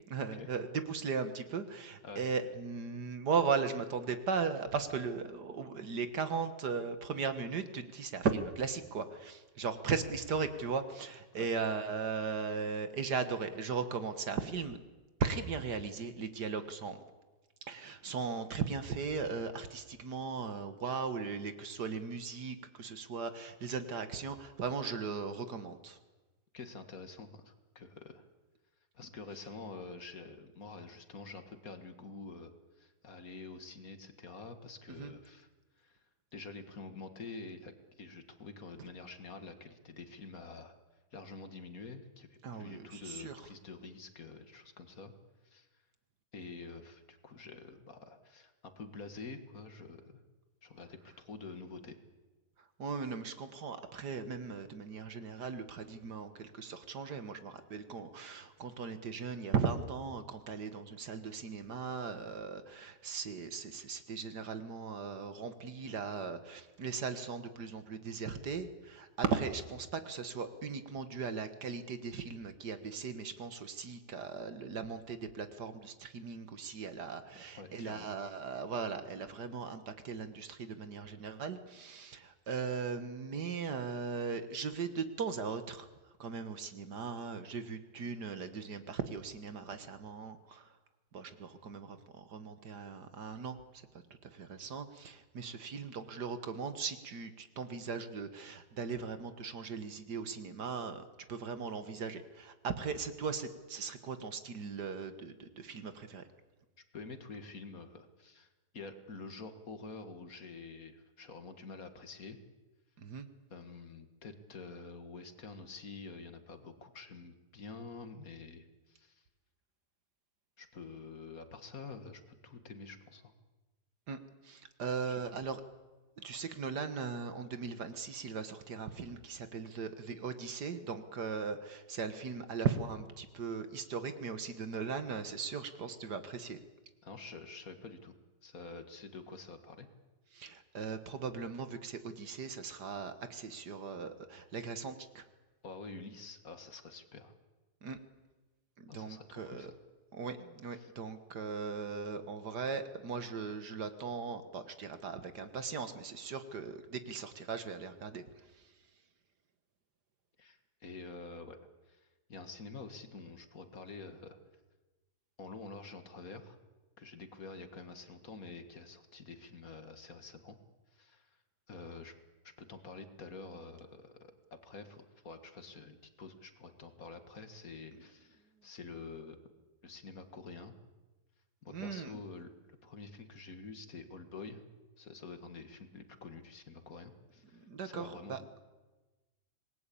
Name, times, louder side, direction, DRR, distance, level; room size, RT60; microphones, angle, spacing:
voice 1, 0.1-14.8 15.2-17.0 17.7-26.0 34.9-35.1 42.4-43.4 52.8-85.9 86.2-90.7 91.1-93.6 94.2-101.0 101.3-106.2 113.0-113.3 124.1-124.2 124.4-125.6 126.2-136.6 140.3-145.2 147.8-148.0 148.8-149.7 150.1-158.2 181.7-182.1 187.5-188.4, right 5 dB, 70° right, 10 dB, 2.1 m, -38 dB
voice 2, 26.5-28.3 28.9-35.5 35.8-36.0 36.3-40.7 41.1-45.1 45.4-45.7 46.3-50.2 50.6-52.0 77.6-78.1 106.9-112.4 113.5-119.2 120.6-123.3 125.1-125.2 137.0-138.1 138.4-139.9 145.6-147.3 148.9-149.7 150.7-150.9 160.4-161.6 161.9-164.4 165.4-166.6 167.0-170.6 170.9-171.4 171.7-172.1 172.6-174.2 174.6-179.4 179.8-180.7 181.6-184.6 185.0-188.6, left 4 dB, 55° left, 8 dB, 2.1 m, -48 dB
26.5 x 20.0 x 8.6 m, 1.2 s
omnidirectional pair, 1.9 m